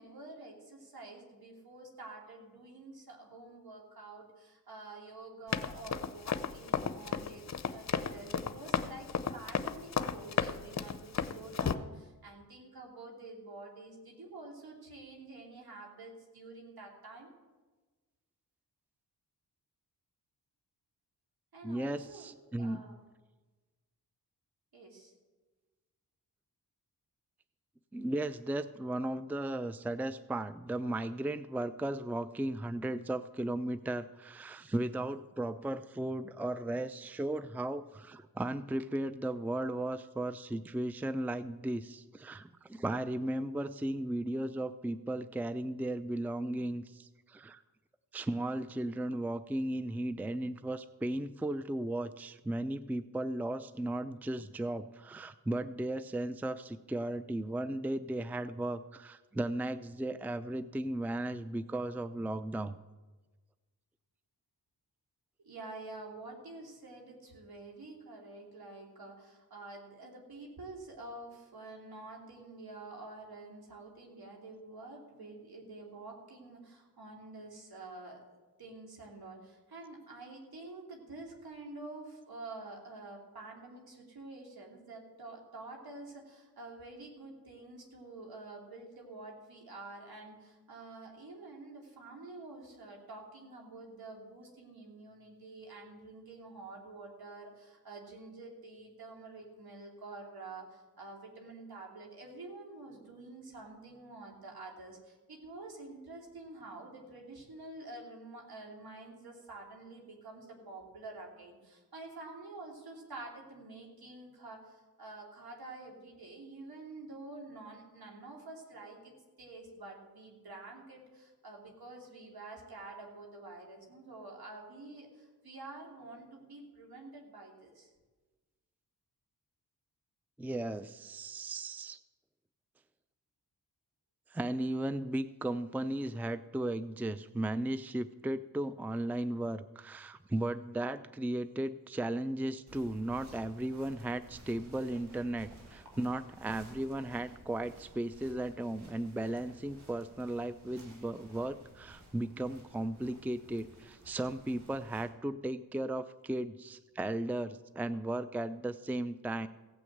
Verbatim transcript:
Never exercised before, started doing s- home workout, uh, yoga or walking on it. uh, It was like finally slowly everyone to slow down and think about their bodies. Did you also change any habits during that time? And also, Yes, and uh, yes. yes, that's one of the saddest part. The migrant workers walking hundreds of kilometers without proper food or rest showed how unprepared the world was for situation like this. I remember seeing videos of people carrying their belongings, small children walking in heat, and it was painful to watch. Many people lost not just job but their sense of security. One day they had work, the next day everything vanished because of lockdown. Yeah, yeah, what you said, it's very correct. Like, uh, uh, th- the peoples of uh, North India or in South India, they worked very, they're walking on this uh, things and all. And I think this kind of uh, uh, pandemic situations that ta- taught us uh, very good things to uh, build what we are. And uh, even the family was uh, talking about the boosting immunity and drinking hot water, uh, ginger tea, turmeric milk, or uh, uh, vitamin tablet. Everyone was doing something or the others. It was interesting how the traditional uh, rem- uh, reminds us suddenly becomes the popular again. My family also started making uh, uh, khada every day, even though non, none of us like its taste, but we drank it uh, because we were scared about the virus. No? So uh, we we are want to be prevented by this. Yes. And even big companies had to adjust. Many shifted to online work, but that created challenges too. Not everyone had stable internet. Not everyone had quiet spaces at home, and balancing personal life with bu- work become complicated. Some people had to take care of kids, elders, and work at the same time.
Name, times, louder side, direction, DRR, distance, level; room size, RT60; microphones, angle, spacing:
voice 1, 0.0-17.3 21.5-23.0 24.7-25.1 65.4-127.9, right 2 dB, 70° right, 0 dB, 3.0 m, -48 dB
Run, 5.5-11.8, left 7 dB, 45° left, 0.8 m, -33 dB
voice 2, 21.6-22.8 27.9-47.6 48.1-62.8 130.4-132.0 134.3-159.5, right 1 dB, 5° right, 14 dB, 0.5 m, -36 dB
sound 1, 142.7-155.0, right 1 dB, 85° right, 2.7 m, -56 dB
16.0 x 6.1 x 7.9 m, 1.3 s
cardioid pair, 50°, 38 cm